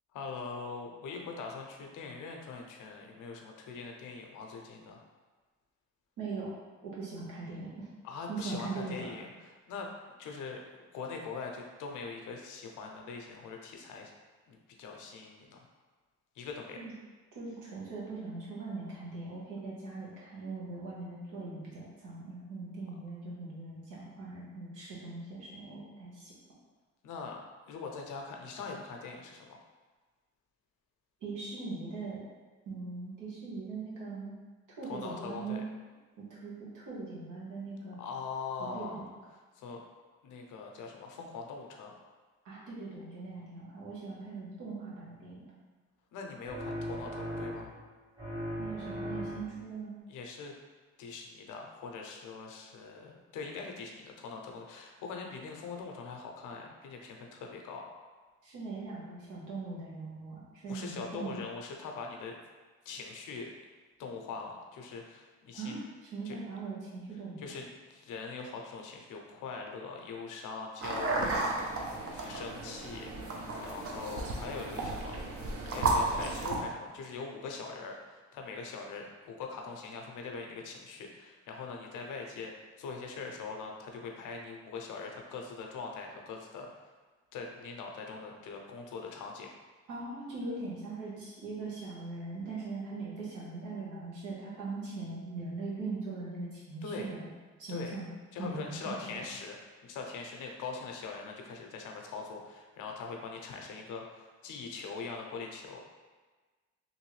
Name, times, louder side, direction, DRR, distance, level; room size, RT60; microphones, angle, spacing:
voice 1, 0.1-5.0 8.0-9.9 10.2-10.7 10.9-14.1 14.5-15.6 16.4-16.8 27.0-27.4 27.7-29.6 34.9-35.6 38.0-39.0 39.6-39.8 40.2-41.9 46.1-47.7 50.1-50.5 51.0-57.9 60.7-62.3 62.8-63.5 64.0-65.8 66.3-66.4 67.4-71.5 72.1-73.1 73.6-75.2 75.6-82.5 82.8-86.7 87.3-89.5 96.8-97.1 97.7-97.9 98.3-99.6 99.8-105.8, left 4 dB, 85° left, 2 dB, 0.6 m, -42 dB
voice 2, 6.2-6.5 6.8-7.9 8.3-9.1 16.7-16.9 17.3-26.3 31.2-32.2 32.7-34.4 34.8-35.7 36.2-38.0 38.6-39.0 42.4-45.5 48.6-49.9 58.4-61.4 65.5-67.4 89.9-97.2 97.6-98.1 98.4-99.2, right 3 dB, 85° right, -6 dB, 1.2 m, -40 dB
sound 1, 46.4-47.9 48.2-49.7, equal, 10° right, 1.0 m, -38 dB
sound 2, 70.8-76.6, right 2 dB, 50° right, 0.6 m, -33 dB
3.1 x 2.6 x 3.1 m, 1.3 s
cardioid pair, 90°, 30 cm